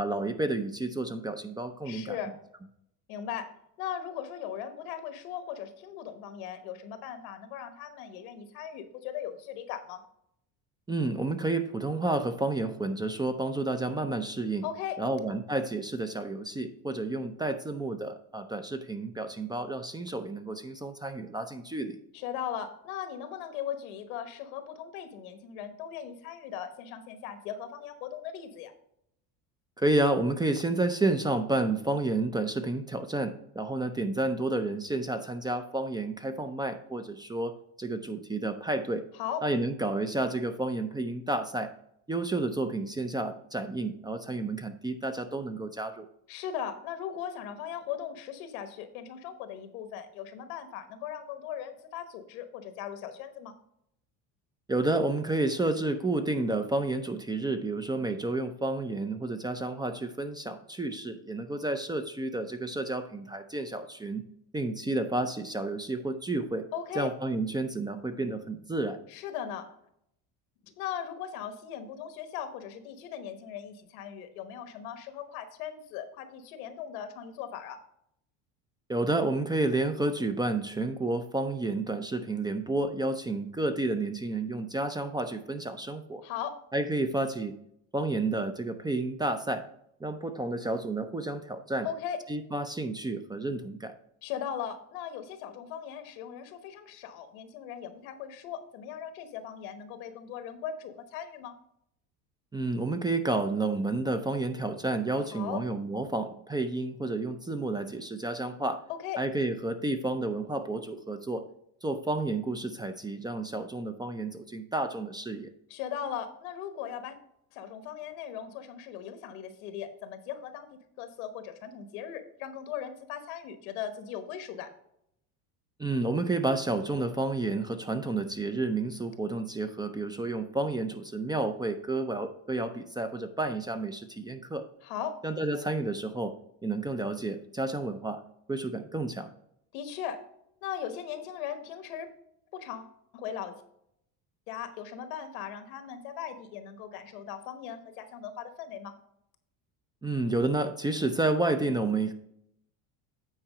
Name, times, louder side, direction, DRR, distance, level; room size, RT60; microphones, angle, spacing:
voice 1, 0.0-2.2 10.9-14.6 15.0-22.0 29.8-39.1 39.4-41.7 42.1-46.1 54.7-64.2 64.5-66.7 66.9-69.0 78.9-86.2 86.7-87.6 87.9-89.6 90.0-91.9 92.3-93.9 102.5-108.8 109.2-111.5 111.8-115.5 125.8-134.7 135.2-136.4 136.6-138.2 138.5-139.3 150.0-152.1, right 2 dB, 10° right, 8 dB, 0.4 m, -30 dB
voice 2, 1.8-2.3 3.1-3.5 3.8-10.0 14.6-15.0 22.1-28.7 39.1-39.4 46.3-53.5 66.7-67.1 69.1-69.7 70.6-77.8 86.2-86.6 91.8-92.2 94.2-101.5 105.3-105.6 108.9-109.2 115.7-117.2 117.5-120.7 121.0-124.7 134.8-135.2 139.7-140.2 140.6-142.1 142.5-143.6 144.5-148.9, left 9 dB, 90° left, 9 dB, 1.2 m, -38 dB
8.8 x 4.5 x 4.9 m, 0.73 s
supercardioid pair, 115°, 41 cm